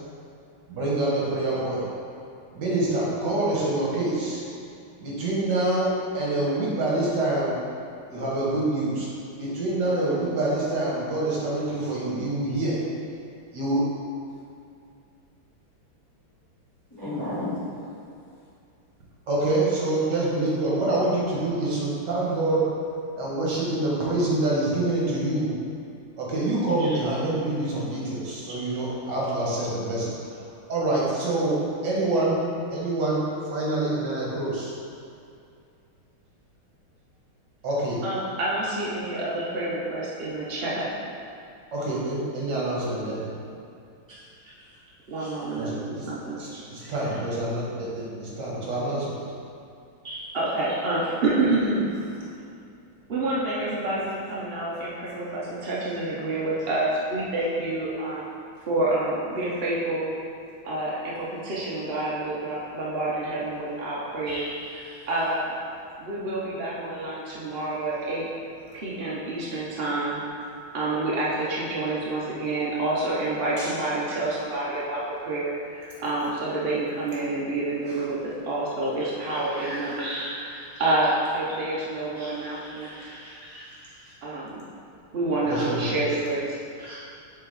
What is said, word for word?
Bring out the prayer point. Minister, God is in your case. Between now and a week by this time, you have a good news. Between now and a week by this time, God is coming through for you. You will hear. You will. Okay, so just believe God. What I want you to do is to thank God and worship Him and praise Him that is given to you. Okay, you call me behind. Let me give you some details so you know how to access the blessing. All right, so anyone, anyone, finally, then I close. Okay. Um, I don't see any other prayer requests in the chat. Okay, any announcement there? No, no, no. It's time. It's time. So I'm not. Okay. Um, we want to thank everybody for coming out and praying with us and touching and agreeing with us. We thank you um, for um, being faithful uh, and for petitioning God and bombarding heaven with our prayers. Uh, we will be back on the line tomorrow at eight p.m. Eastern Time. Um, we ask that you join us once again. Also invite somebody, tell somebody about the prayer um, so that they can come in and be in the room with us also. It's power in numbers. Uh, if there's no more announcements, um, we want to share this.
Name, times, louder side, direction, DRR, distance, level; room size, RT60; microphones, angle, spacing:
voice 1, 0.7-1.9 2.5-4.4 5.0-7.6 8.1-9.1 9.4-12.9 13.5-13.9 19.3-22.7 23.2-25.6 26.2-30.1 30.7-34.7 37.6-38.0 41.7-43.3 45.6-46.1 46.4-49.2 73.6-73.7 85.5-85.9, right 2 dB, 60° right, -6 dB, 1.7 m, -26 dB
voice 2, 17.0-17.5 50.0-50.2 64.3-64.5 79.6-80.4 82.2-82.4 82.8-83.7 86.8-87.0, equal, 15° left, -9 dB, 0.7 m, -35 dB
voice 3, 38.0-40.9 45.1-46.4 50.3-51.9 53.1-58.3 58.7-60.1 60.6-64.4 64.7-65.6 66.0-68.3 68.7-82.9 84.2-84.6 85.1-86.6, right 2 dB, 80° right, -6 dB, 0.5 m, -28 dB
6.8 x 3.8 x 4.1 m, 2.5 s
omnidirectional pair, 2.3 m